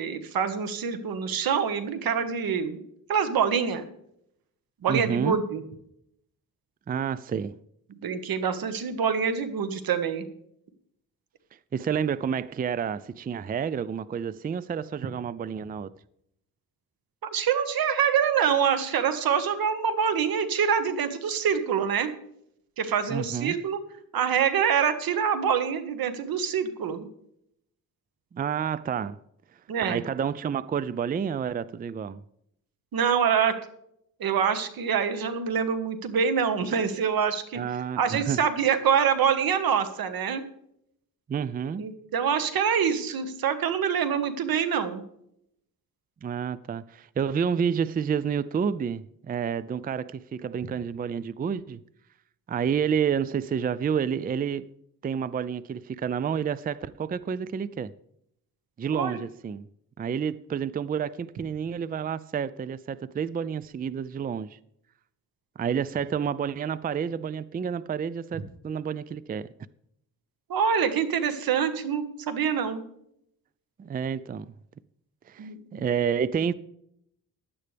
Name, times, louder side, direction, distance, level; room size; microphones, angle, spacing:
voice 1, 0.0-2.8 3.1-3.9 4.8-5.6 8.0-10.3 17.3-22.1 22.8-23.8 24.1-27.1 29.7-30.0 32.9-33.5 34.2-37.6 38.0-40.4 41.8-45.0 58.9-59.2 70.5-72.8 75.4-75.6, right 7 dB, 85° right, 1.5 m, -25 dB
voice 2, 4.9-5.4 6.9-7.6 11.7-15.9 23.1-23.6 28.3-29.2 29.9-32.2 37.5-38.4 41.3-41.9 46.2-51.8 52.5-54.7 55.0-57.9 58.8-59.7 60.0-64.6 65.6-69.5 73.8-74.5 75.3-76.5, right 7 dB, 25° right, 0.4 m, -29 dB
15.5 x 11.0 x 3.4 m
wide cardioid pair, 125°, 35 cm